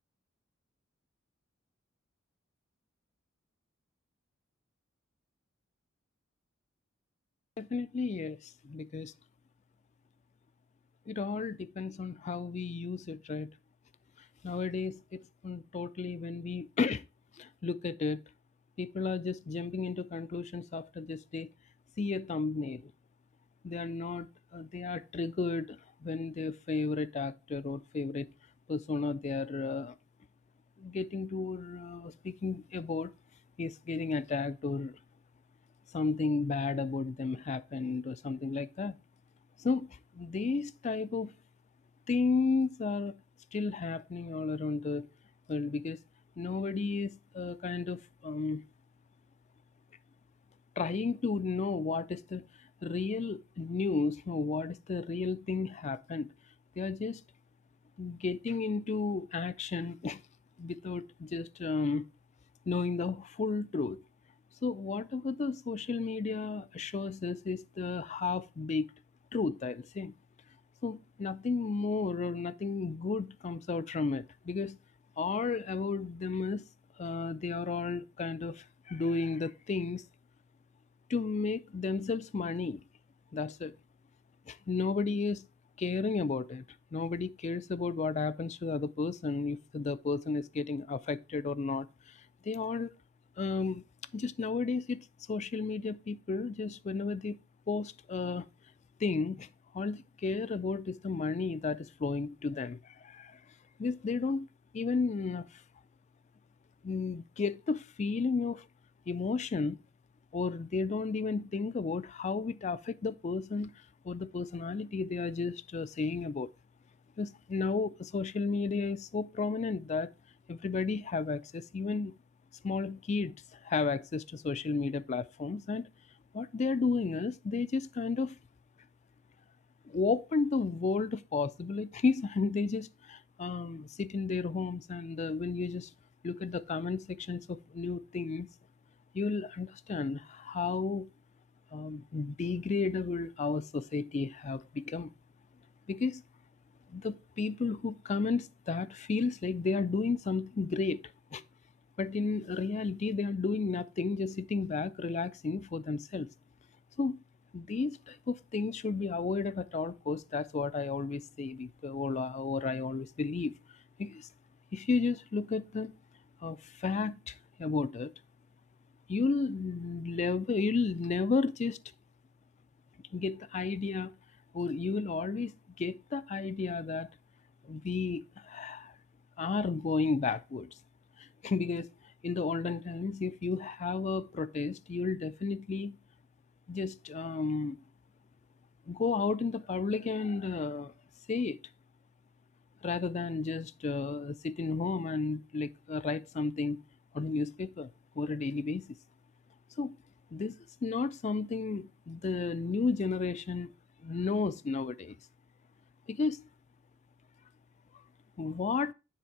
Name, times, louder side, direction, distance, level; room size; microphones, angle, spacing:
voice 1, 7.6-9.1 11.1-13.5 14.4-17.1 17.4-18.2 18.8-21.5 22.0-22.9 23.6-28.3 28.7-29.9 30.8-33.1 33.6-35.0 35.9-39.0 39.6-39.9 40.1-41.3 42.1-43.2 43.5-45.1 45.5-46.0 46.4-48.6 50.8-52.5 52.8-56.3 56.8-57.2 58.0-60.2 60.6-62.0 62.7-64.0 64.6-68.9 69.3-70.1 70.8-74.8 75.2-76.6 77.0-80.0 81.1-82.8 83.3-83.7 84.5-85.5 85.8-86.6 86.9-92.9 93.4-93.8 94.1-97.4 97.7-98.4 99.0-99.5 99.7-103.4 103.8-104.5 104.7-105.6 106.8-108.6 109.1-109.8 110.3-113.7 114.0-116.5 117.2-120.1 120.5-122.1 122.6-125.9 126.3-128.4 129.9-135.9 136.2-138.5 139.1-141.1 141.7-145.1 145.9-146.2 146.9-151.0 151.3-151.4 152.0-156.3 157.0-157.2 157.5-163.5 164.0-164.3 164.7-165.9 166.4-168.1 169.1-171.8 173.1-174.1 174.5-177.1 177.6-178.9 179.4-180.7 181.2-181.9 182.2-186.0 186.7-187.8 188.9-190.9 191.3-191.6 192.8-196.8 197.1-197.9 198.2-199.0 199.8-200.0 200.3-200.5 200.8-203.7 204.0-205.2 206.1-206.4 208.4-208.9, left 4 dB, 35° left, 0.3 m, -33 dB
9.5 x 3.6 x 4.6 m
head